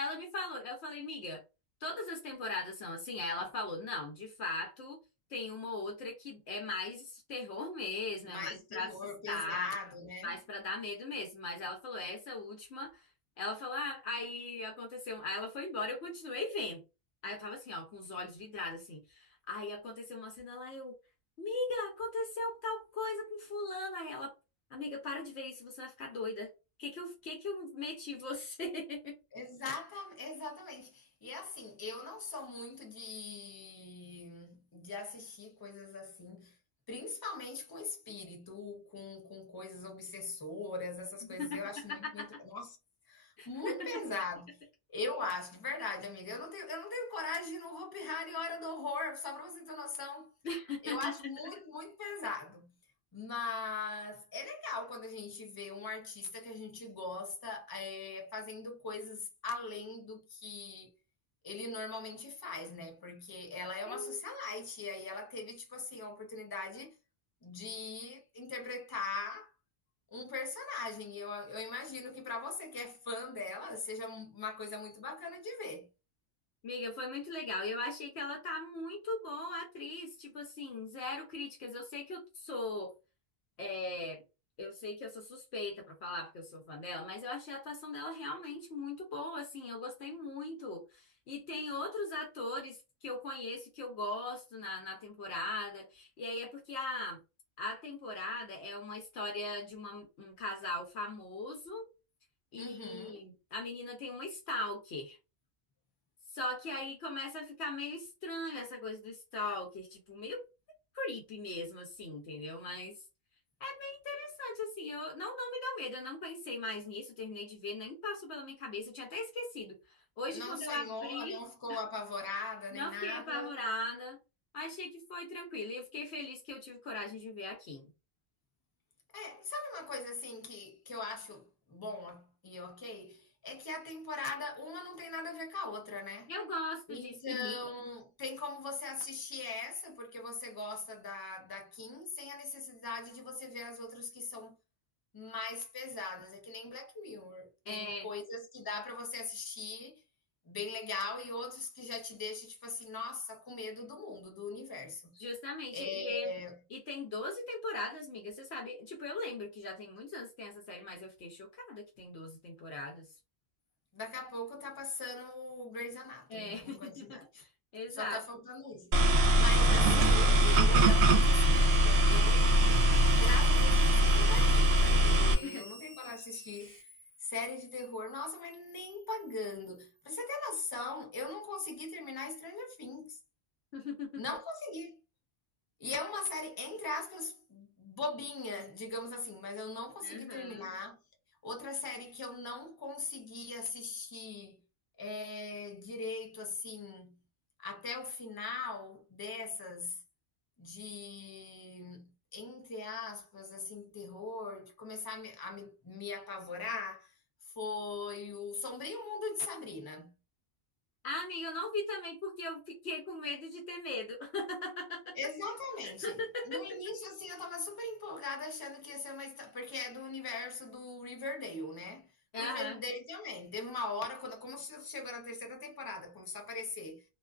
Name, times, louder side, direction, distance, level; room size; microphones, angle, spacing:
voice 1, 0.0-1.4 1.8-5.0 5.3-8.9 9.3-9.7 10.2-13.1 13.4-16.8 17.2-20.9 21.4-24.3 24.7-26.5 26.8-29.1 41.4-41.6 41.9-42.4 43.4-43.8 50.4-51.3 63.9-64.2 76.6-82.9 83.6-84.2 84.6-97.2 97.6-101.9 102.5-105.2 106.3-110.4 110.9-113.0 113.6-119.8 120.2-121.4 121.7-121.8 122.7-124.2 124.5-127.9 136.3-137.6 147.7-148.1 155.2-156.3 156.7-163.1 166.3-168.2 175.4-175.6 183.7-184.2 190.0-190.7 211.0-215.1 215.8-216.6 222.3-222.8, left 2 dB, 80° left, 0.9 m, -39 dB
voice 2, 8.3-10.4 29.3-36.5 36.9-42.7 43.1-44.6 44.9-50.3 50.8-52.8 53.1-60.9 61.4-66.9 67.4-69.5 70.1-75.9 102.6-103.2 120.3-123.5 129.1-136.3 136.9-144.5 145.1-150.0 150.5-155.2 155.7-156.6 163.9-167.4 167.9-172.5 173.1-176.8 177.2-183.2 184.2-184.9 185.8-191.0 191.4-194.6 195.0-197.2 197.6-200.0 200.6-207.1 207.6-210.1 215.1-216.2 216.5-222.1 222.4-227.1, left 3 dB, 30° left, 0.5 m, -41 dB
sound 1, 168.9-175.3, equal, 80° right, 0.8 m, -23 dB
Screech, 169.4-179.8, left 1 dB, 10° left, 1.1 m, -46 dB
2.5 x 2.2 x 2.3 m
omnidirectional pair, 1.1 m